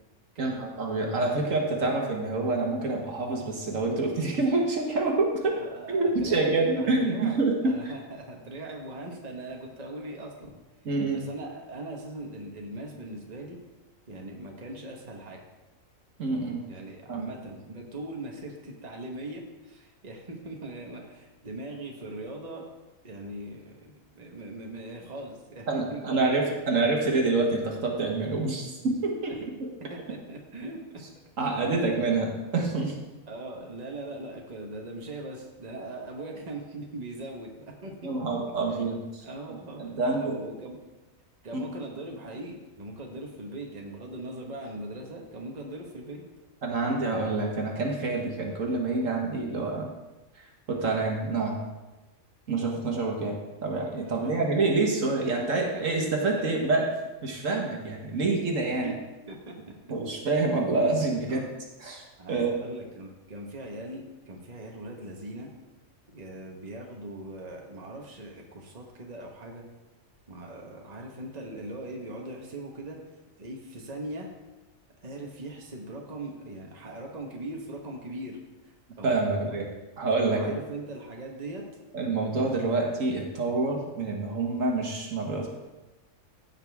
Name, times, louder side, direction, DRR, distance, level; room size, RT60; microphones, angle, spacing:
voice 1, 0.4-5.6 5.9-7.8 10.9-11.2 16.2-16.7 17.1-17.2 25.7-29.7 31.4-33.0 38.0-40.4 41.5-41.7 46.6-49.9 50.7-51.6 52.5-56.9 57.2-58.9 59.9-61.4 61.8-62.6 79.0-79.6 80.0-80.4 81.9-85.5, right 3 dB, 70° right, 0 dB, 1.8 m, -27 dB
voice 2, 5.6-10.5 11.1-13.6 14.1-15.4 16.7-22.7 23.0-26.4 29.3-29.4 29.8-31.0 31.6-32.1 33.3-38.1 38.7-40.8 41.4-46.2 54.0-54.6 55.4-55.8 56.4-56.7 58.8-58.9 59.3-59.6 61.3-61.5 62.2-65.5 66.1-69.6 70.3-73.0 73.4-74.3 75.0-78.4 78.6-79.6 80.2-81.7, right 1 dB, 30° right, 0 dB, 1.4 m, -40 dB
15.5 x 5.8 x 3.5 m, 1.1 s
omnidirectional pair, 1.4 m